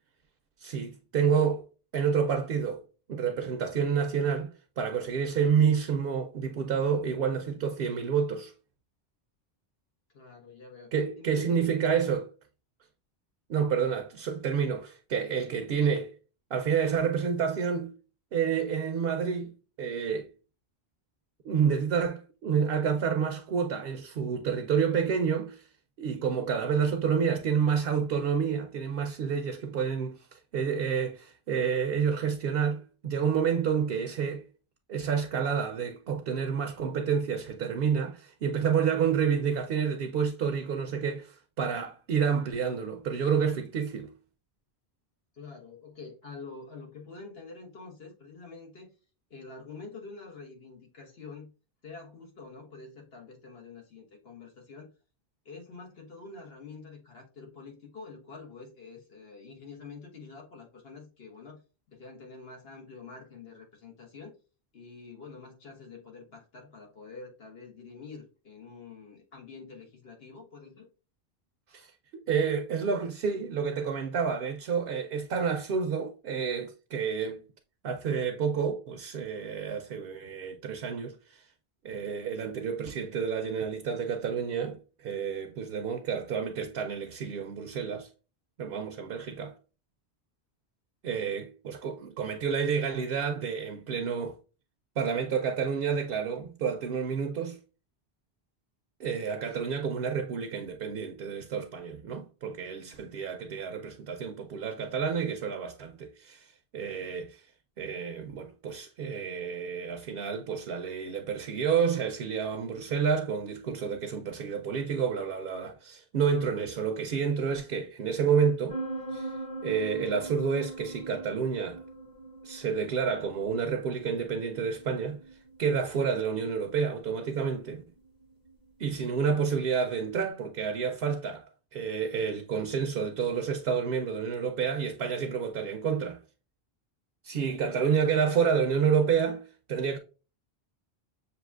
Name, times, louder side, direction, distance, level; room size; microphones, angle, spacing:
voice 1, 0.6-1.6 1.9-2.8 3.1-8.5 10.9-12.3 13.5-16.1 16.5-18.0 18.3-20.3 21.4-25.7 26.0-34.4 34.9-44.1 71.7-71.9 72.3-77.4 77.8-81.4 81.8-88.1 88.6-89.6 91.0-94.4 95.0-97.6 99.0-107.4 107.8-118.8 119.1-119.4 119.6-121.8 122.4-125.2 125.6-127.8 128.8-131.5 131.7-136.2 137.2-140.0, right 6 dB, 70° right, 0.7 m, -29 dB
voice 2, 10.1-11.8 45.3-48.9 49.3-51.5 51.8-54.9 55.4-61.6 61.9-64.3 64.7-70.9, left 4 dB, 70° left, 1.6 m, -47 dB
sound 1, 118.7-130.2, right 2 dB, 45° left, 1.7 m, -42 dB
6.7 x 2.7 x 2.3 m
omnidirectional pair, 1.0 m